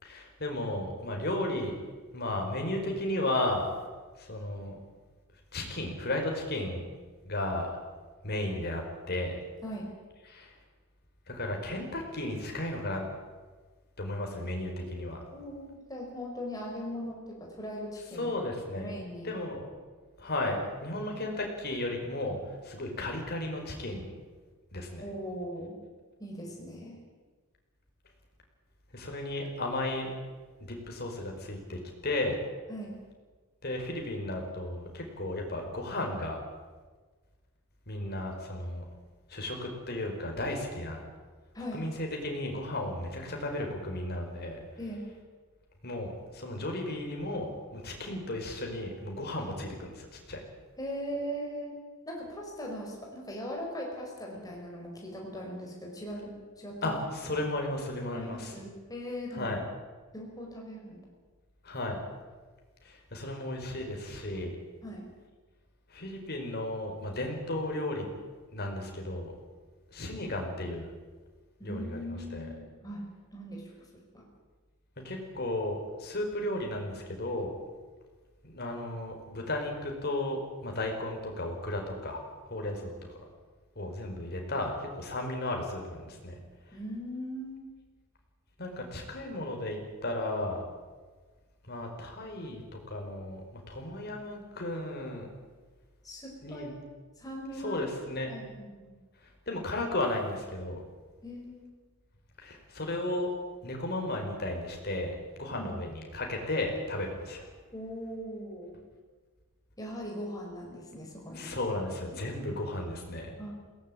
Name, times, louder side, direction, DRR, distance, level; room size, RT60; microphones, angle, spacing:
voice 1, 0.0-1.7 2.1-3.7 4.2-4.8 5.5-6.8 7.2-7.7 8.2-9.4 10.3-10.5 11.3-13.0 14.0-15.2 18.1-18.9 19.2-19.7 20.2-22.4 22.6-24.1 24.7-25.0 28.9-30.1 30.7-32.4 33.6-36.4 37.9-38.8 39.3-41.0 41.7-44.6 45.8-50.4 56.8-58.5 59.3-59.6 61.6-62.0 62.8-64.6 65.9-68.0 68.5-69.4 69.9-70.9 71.6-72.5 75.0-77.5 78.4-82.2 82.5-82.9 83.7-86.4 88.6-90.6 91.6-95.3 96.4-96.7 97.6-98.3 99.5-100.8 102.4-103.3 103.6-107.4 111.3-113.3, left 1 dB, 45° left, 2 dB, 4.9 m, -34 dB
voice 2, 15.3-18.3 18.8-19.3 25.0-25.8 26.2-27.0 32.7-32.9 41.5-41.8 44.8-45.0 50.8-51.7 52.1-57.0 57.3-57.4 58.1-59.6 60.1-61.0 64.8-65.1 71.6-73.1 73.3-73.7 74.1-74.2 86.7-87.6 96.0-96.8 97.2-97.8 98.3-98.9 101.2-101.7 105.5-105.7 107.7-108.8 109.8-111.6 112.1-112.2 113.4-113.5, equal, 15° left, -2 dB, 5.1 m, -39 dB
22.0 x 18.0 x 8.7 m, 1.4 s
head